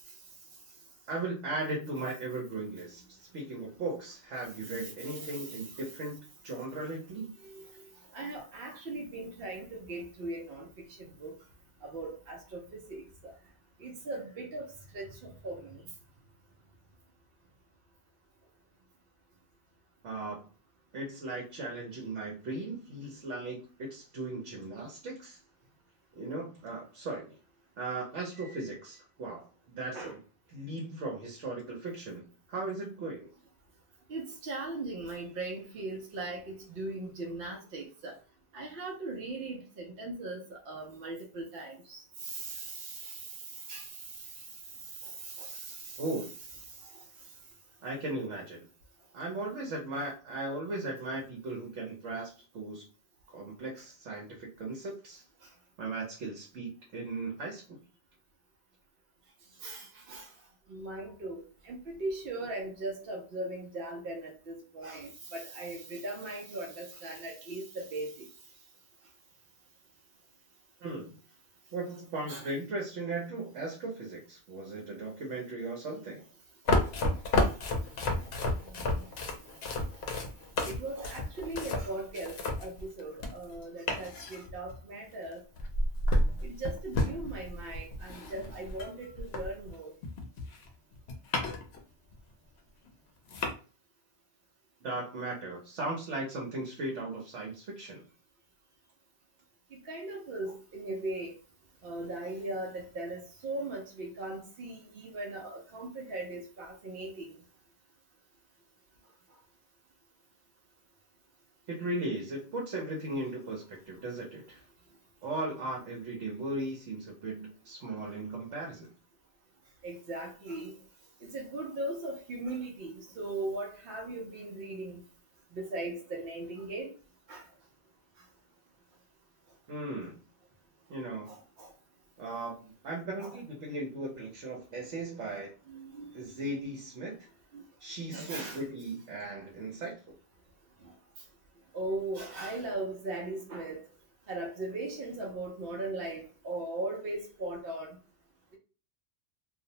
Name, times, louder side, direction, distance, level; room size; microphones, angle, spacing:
voice 1, 1.1-7.3 20.0-20.5 20.9-25.4 26.1-27.3 27.8-30.2 30.5-32.2 32.5-33.3 46.0-46.3 47.8-48.7 49.1-52.9 53.3-55.2 55.8-57.8 70.8-71.2 71.7-76.2 94.8-98.0 111.7-114.6 115.2-118.9 129.7-130.2 130.9-131.3 132.2-135.5 136.1-137.1 137.8-139.9, right 2 dB, 80° right, 1.1 m, -37 dB
voice 2, 4.6-5.8 7.4-7.8 8.1-11.4 11.8-13.3 13.8-15.8 28.4-28.6 29.9-30.1 34.1-38.2 38.5-44.5 44.9-46.0 46.7-47.0 53.8-53.9 59.6-60.3 60.7-68.3 72.3-72.5 76.9-77.0 77.4-77.5 78.6-79.1 80.6-85.4 86.4-89.9 99.8-101.4 101.8-107.4 117.9-118.0 119.8-120.8 121.2-125.0 125.5-127.0 127.3-127.4 131.3-131.7 133.2-133.4 135.7-136.3 137.5-137.6 138.1-138.6 140.8-140.9 141.7-143.8 144.3-148.0, right 2 dB, 60° right, 0.7 m, -39 dB
sound 1, 76.7-83.5 83.9-84.8 85.6-89.7 90.0-91.8 92.1-92.2 92.9-93.0 93.3-93.5, left 2 dB, 65° left, 0.8 m, -31 dB
2.5 x 2.0 x 2.7 m
omnidirectional pair, 1.2 m